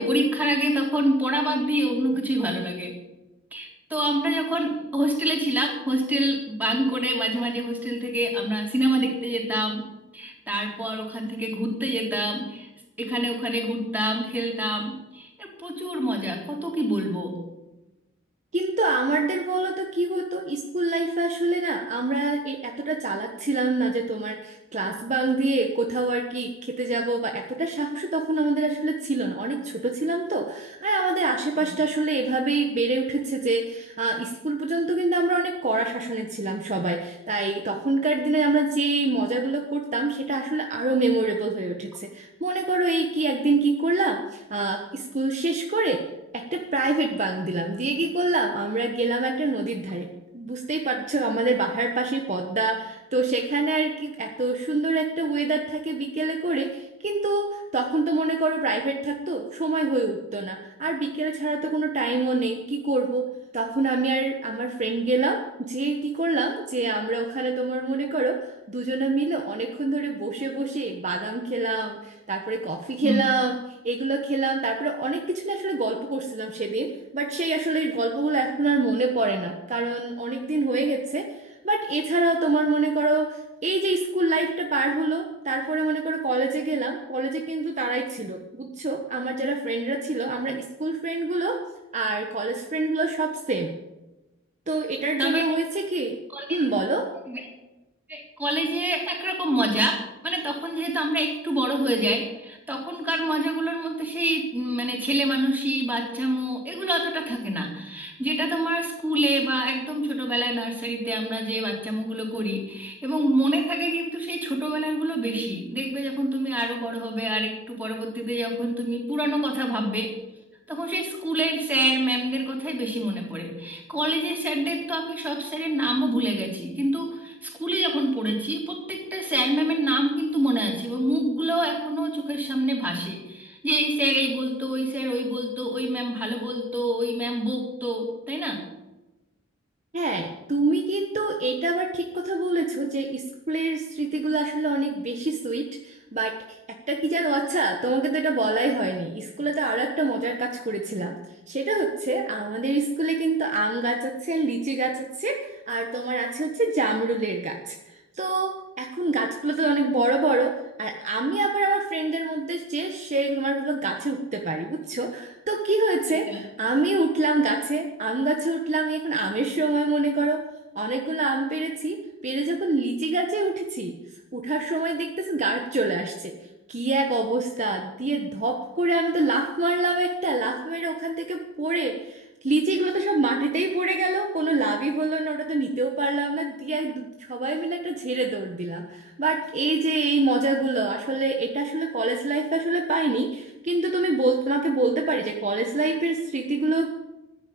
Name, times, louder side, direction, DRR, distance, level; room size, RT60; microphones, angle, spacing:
voice 1, 0.0-2.9 3.5-9.9 10.1-12.7 13.0-17.4 31.6-31.7 73.0-73.2 95.2-95.5 96.3-96.6 97.3-97.5 98.1-120.1 120.7-138.6 166.3-166.4, right 1 dB, 10° right, 0 dB, 3.8 m, -26 dB
voice 2, 18.5-46.0 46.3-50.1 50.3-63.3 63.5-73.6 73.8-91.6 91.9-93.7 94.7-96.2 96.5-97.1 139.9-146.6 146.9-151.1 151.5-170.4 170.7-173.9 174.3-176.3 176.7-196.9, right 2 dB, 40° right, 3 dB, 1.2 m, -26 dB
14.5 x 10.5 x 8.7 m, 1.0 s
head